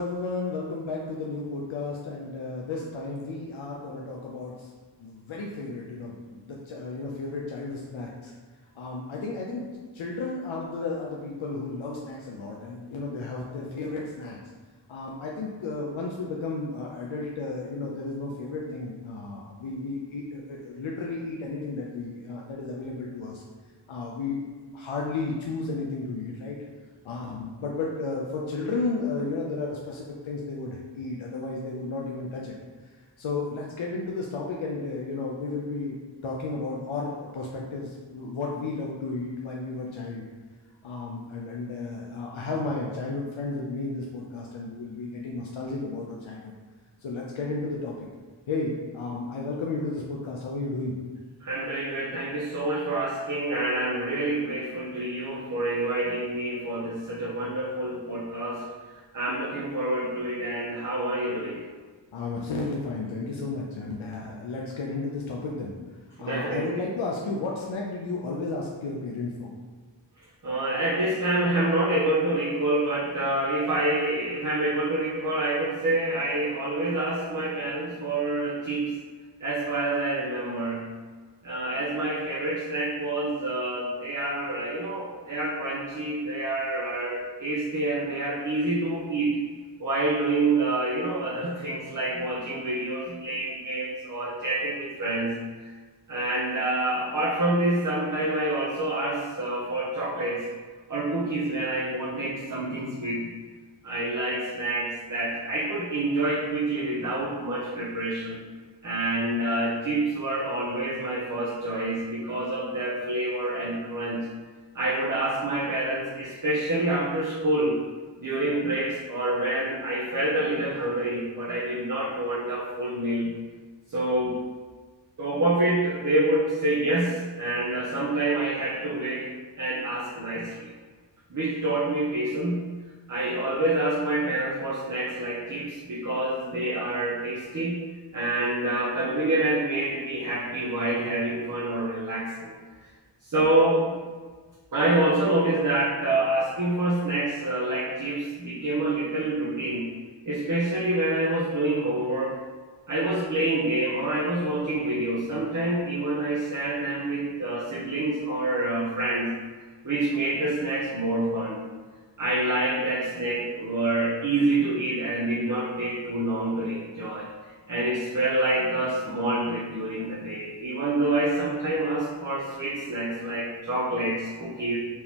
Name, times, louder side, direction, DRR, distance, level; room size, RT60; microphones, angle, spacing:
voice 1, 0.0-4.7 5.0-8.3 8.8-9.7 9.9-14.4 14.9-23.4 23.9-24.4 24.7-26.6 27.0-32.6 32.8-36.0 36.2-40.3 40.8-46.5 47.0-48.1 48.5-51.0 62.1-65.7 66.2-69.5, left 3 dB, 90° left, -2 dB, 0.6 m, -33 dB
voice 2, 51.4-58.6 59.1-61.6 66.2-66.8 70.4-78.9 79.4-80.9 81.4-89.4 89.8-95.4 96.1-100.4 100.9-103.3 103.8-108.4 108.8-114.2 114.7-117.8 118.2-123.3 123.9-124.4 125.2-129.2 129.6-130.7 131.3-132.7 133.1-137.8 138.1-142.5 143.3-143.9 144.7-149.9 150.3-152.4 152.9-159.3 159.8-161.6 162.2-167.3 167.7-174.8, right 1 dB, 40° right, -6 dB, 0.8 m, -27 dB
4.4 x 2.9 x 3.5 m, 1.4 s
wide cardioid pair, 80°, 46 cm